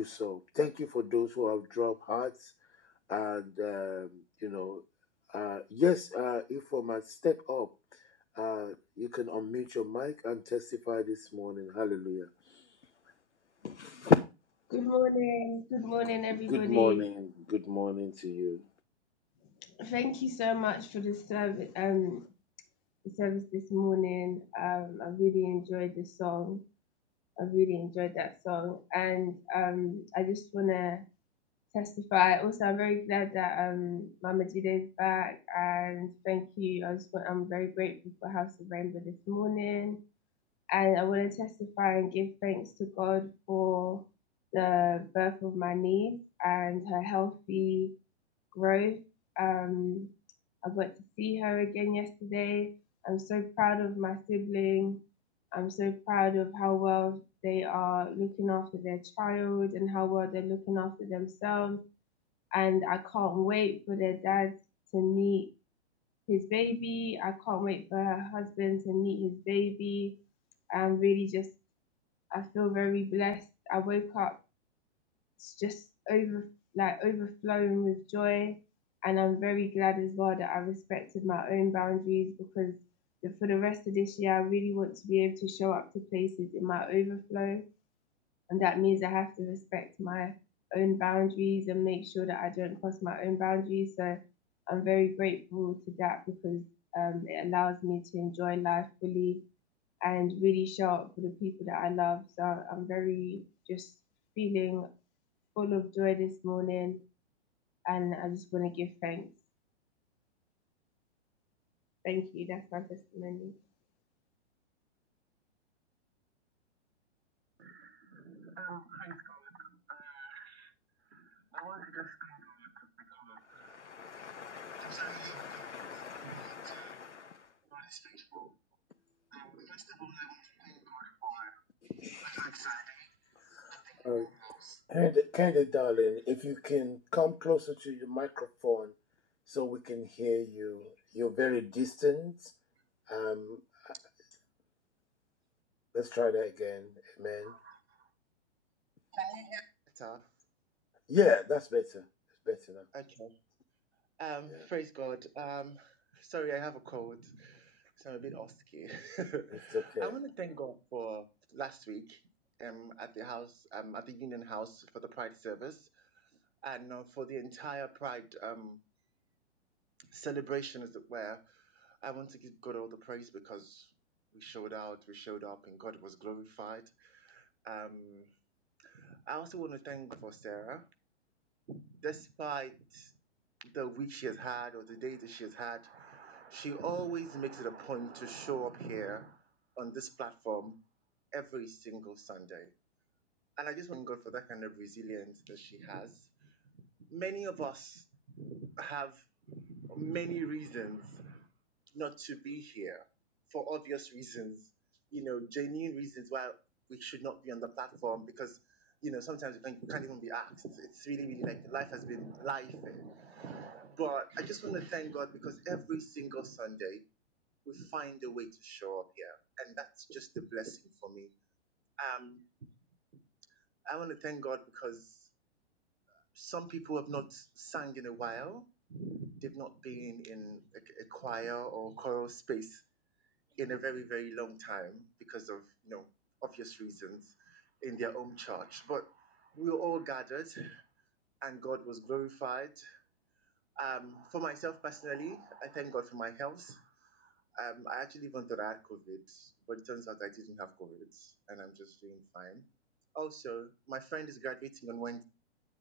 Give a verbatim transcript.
So thank you for those who have dropped hearts. And, um, you know, uh, yes, uh, if I might step up, uh, you can unmute your mic and testify this morning. Hallelujah. Good morning. Good morning, everybody. Good morning. Good morning to you. Thank you so much for the service, um, the service this morning. Um, I really enjoyed the song. I really enjoyed that song, and um, I just want to testify. Also, I'm very glad that um, Mama Jide is back, and thank you. I just want, I'm very grateful for House of Rainbow this morning, and I want to testify and give thanks to God for the birth of my niece and her healthy growth. Um, I got to see her again yesterday. I'm so proud of my sibling. I'm so proud of how well they are looking after their child and how well they're looking after themselves. And I can't wait for their dad to meet his baby. I can't wait for her husband to meet his baby. I'm really just, I feel very blessed. I woke up just over, like overflowing with joy. And I'm very glad as well that I respected my own boundaries, because for the rest of this year, I really want to be able to show up to places in my overflow. And that means I have to respect my own boundaries and make sure that I don't cross my own boundaries. So I'm very grateful to that, because um, it allows me to enjoy life fully and really show up for the people that I love. So I'm very just feeling full of joy this morning. And I just want to give thanks. Thank you. That's my testimony. Um, praise God. Uh, I want to just thank God because God is faithful. Um, first of all, I want to thank God for Black Friday. Candy, Candy, darling, if you can come closer to your microphone so we can hear you. You're very distant. Um, let's try that again. Amen. Can you hear better? Yeah, that's better. It's better now. Okay. Um, yeah. Praise God. Um, sorry, I have a cold, so I'm a bit husky. It's okay. I want to thank God for last week um, at the house, um, at the Union House for the Pride service, and uh, for the entire Pride um. celebration, as it were. I want to give God all the praise, because we showed out, we showed up, and God was glorified. Um, I also want to thank God for Sarah. Despite the week she has had, or the days that she has had, she always makes it a point to show up here on this platform every single Sunday. And I just want God for that kind of resilience that she has. Many of us have many reasons not to be here, for obvious reasons, you know, genuine reasons why we should not be on the platform, because, you know, sometimes we can't, we can't even be asked. It's really, really like life has been life. But I just want to thank God, because every single Sunday we find a way to show up here, and that's just a blessing for me. Um, I want to thank God because some people have not sang in a while. They've not been in a, a choir or choral space in a very, very long time because of, you know, obvious reasons in their own church. But we were all gathered and God was glorified. Um, for myself personally, I thank God for my health. Um, I actually even thought I had COVID, but it turns out I didn't have COVID, and I'm just doing fine. Also, my friend is graduating on Wednesday.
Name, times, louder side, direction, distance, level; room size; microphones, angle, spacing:
voice 1, 0.0-2.5 3.1-4.8 5.3-8.1 8.3-12.8 13.6-14.2 16.3-18.7 123.5-127.5 132.0-132.5 133.4-134.3 134.6-138.9 139.5-142.5 143.1-143.9 145.9-147.5 151.1-152.0 152.5-152.8 159.9-160.1, left 6 dB, 80° left, 0.7 m, -33 dB
voice 2, 14.7-17.0 19.8-22.2 23.2-26.6 27.4-31.0 31.7-38.0 38.2-40.0 40.7-44.0 44.5-47.9 48.5-49.0 49.4-50.1 50.6-50.9 51.2-52.7 53.0-55.0 55.5-61.8 62.5-64.5 64.9-65.5 66.3-70.2 70.7-71.5 72.3-74.3 75.4-76.5 76.7-78.6 79.0-82.8 83.2-87.6 88.5-90.3 90.7-94.2 94.7-96.6 96.9-99.4 100.0-103.4 103.7-103.9 104.4-104.9 105.6-107.0 107.8-109.3 112.0-113.5, left 9 dB, 10° left, 0.3 m, -31 dB
voice 3, 117.6-120.7 121.1-123.8 124.2-124.3 124.8-127.0 127.7-128.5 129.3-131.6 132.2-133.1 133.7-134.8 147.2-148.1 149.1-149.6 150.0-150.3 152.9-153.3 154.2-161.3 161.5-162.2 162.6-166.1 166.6-168.8 170.0-173.9 174.3-178.3 178.8-180.8 181.7-183.1 183.6-189.4 189.8-190.7 191.3-192.7 193.6-201.5 201.9-203.0 203.5-204.6 205.1-206.6 206.9-208.6 209.0-217.0 217.7-221.3 222.0-222.4 223.8-225.3 226.1-228.6 228.9-232.8 233.5-236.1 236.4-240.8 241.4-243.0 243.8-252.6 253.1-255.2, right 6 dB, 65° right, 1.4 m, -42 dB
9.6 x 7.2 x 3.5 m
figure-of-eight pair, 115°, 34 cm